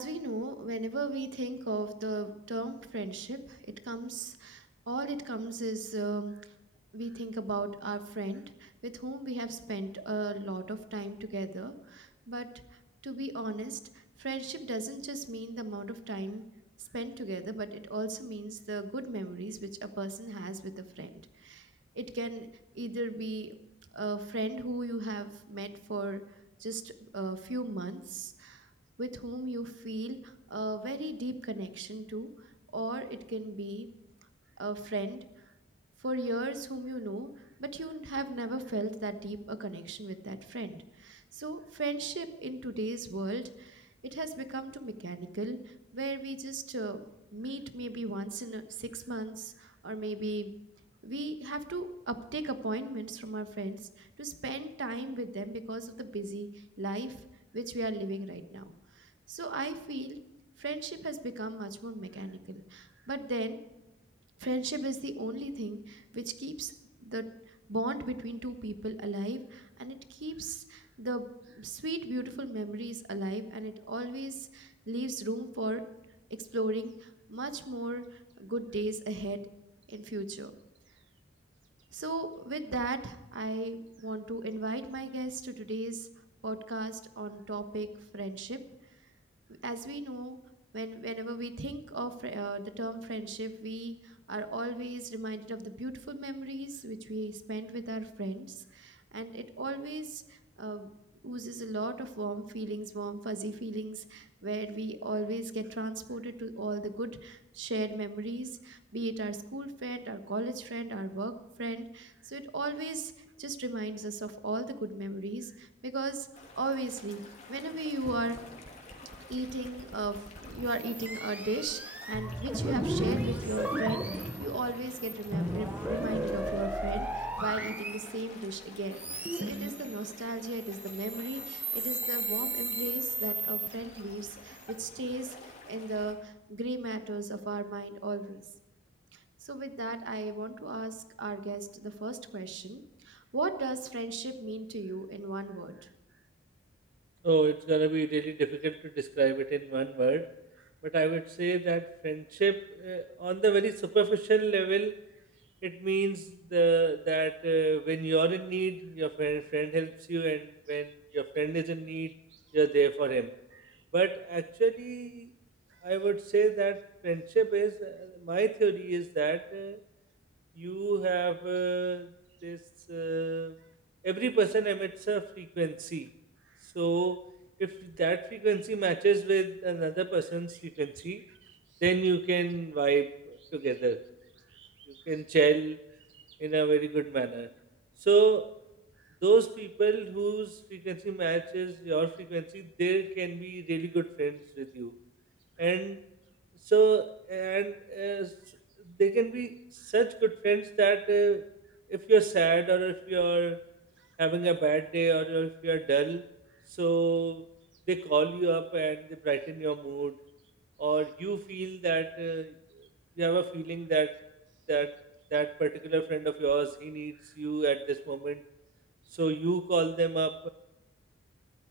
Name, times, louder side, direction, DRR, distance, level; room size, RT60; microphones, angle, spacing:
voice 1, 0.0-3.6 3.8-6.3 6.9-12.5 13.0-13.8 14.2-16.4 16.9-21.1 21.4-21.7 21.9-22.5 22.7-23.5 23.9-26.2 26.6-28.7 29.0-32.3 32.7-33.9 34.6-35.2 36.0-37.3 37.6-45.6 45.9-47.0 47.3-50.5 51.0-56.5 56.8-57.2 57.5-60.2 60.6-63.6 64.4-66.7 67.0-67.2 67.7-75.8 76.4-78.0 78.4-79.4 79.9-80.5 81.9-86.1 86.4-87.9 88.1-88.6 89.6-90.4 90.7-100.9 101.2-111.3 111.6-113.1 113.4-116.3 116.6-117.2 117.5-118.4 119.3-135.4 135.7-138.4 139.1-145.9 162.3-162.4 181.4-181.6 184.5-185.0 186.1-186.4, right 2 dB, 75° right, 10 dB, 1.3 m, -36 dB
sound 1, 116.4-136.1, left 2 dB, 35° left, 2.8 m, -51 dB
sound 2, 118.0-128.4 128.9-135.1, right 2 dB, 10° right, 0.7 m, -35 dB
voice 2, 147.2-150.3 150.8-155.0 155.6-162.1 162.5-163.3 163.9-165.3 165.8-166.8 167.0-169.8 170.6-172.1 172.4-172.6 172.9-173.5 174.0-176.1 176.8-177.2 177.6-181.2 181.8-184.0 185.1-185.8 186.4-187.5 188.0-188.5 189.2-195.0 195.6-196.0 196.6-198.3 199.0-201.4 201.9-203.6 204.2-206.2 206.8-207.4 207.9-210.1 210.8-212.5 213.2-214.1 214.7-214.9 215.3-218.4 219.2-220.5, right 4 dB, 45° right, 12 dB, 0.4 m, -28 dB
14.5 x 12.5 x 4.6 m, 0.98 s
head